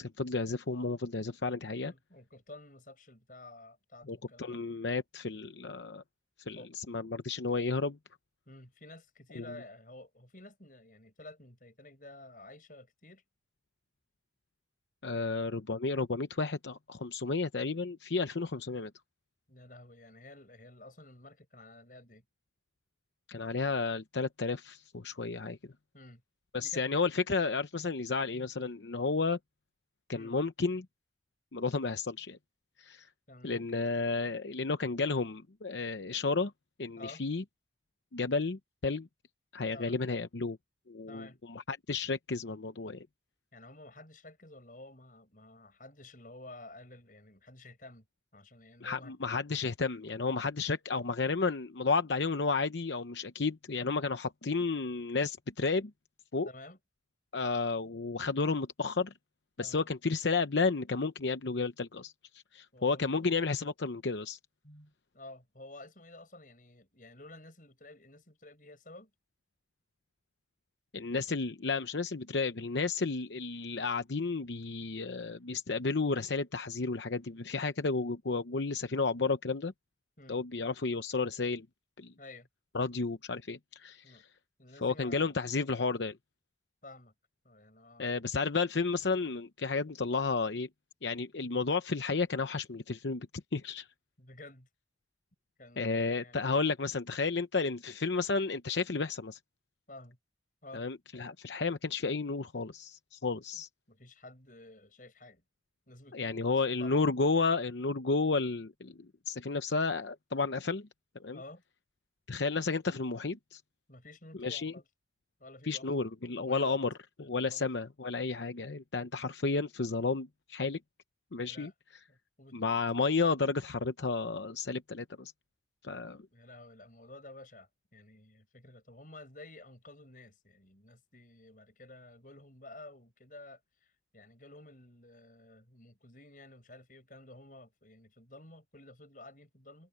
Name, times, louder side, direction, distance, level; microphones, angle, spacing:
voice 1, 0.0-1.9 4.1-6.0 6.5-8.0 9.4-9.5 15.0-18.9 23.3-25.6 26.5-29.4 30.1-30.9 31.5-32.4 32.8-33.1 33.4-36.5 36.8-37.4 38.1-39.1 39.5-40.6 40.9-43.1 48.8-55.9 56.3-56.5 57.3-59.1 59.6-64.4 70.9-79.7 80.3-81.7 82.0-82.1 82.7-84.3 84.8-86.2 88.0-90.7 91.0-93.9 95.8-99.4 100.7-103.7 106.1-110.9 111.2-111.4 112.3-113.6 114.4-114.7 115.7-116.9 117.2-120.8 121.3-121.7 122.5-125.3 125.8-126.2, left 4 dB, 80° left, 0.8 m, -32 dB
voice 2, 1.8-4.6 6.5-6.7 8.5-13.2 15.2-15.4 19.5-22.2 25.9-26.2 26.6-26.9 30.1-30.4 33.3-33.9 37.0-37.2 39.7-40.0 41.1-41.4 43.5-48.1 48.3-49.1 56.5-56.8 59.6-59.9 62.7-63.1 64.6-69.1 80.2-80.4 82.2-82.5 84.0-84.2 84.6-85.3 86.8-87.1 87.4-88.1 94.2-94.7 95.6-96.4 99.9-100.2 100.6-100.9 103.5-105.4 105.9-107.0 111.3-111.6 113.9-114.9 115.4-116.8 117.4-117.7 121.4-121.7 122.1-122.8 126.0-139.9, left 2 dB, 50° left, 7.6 m, -52 dB
head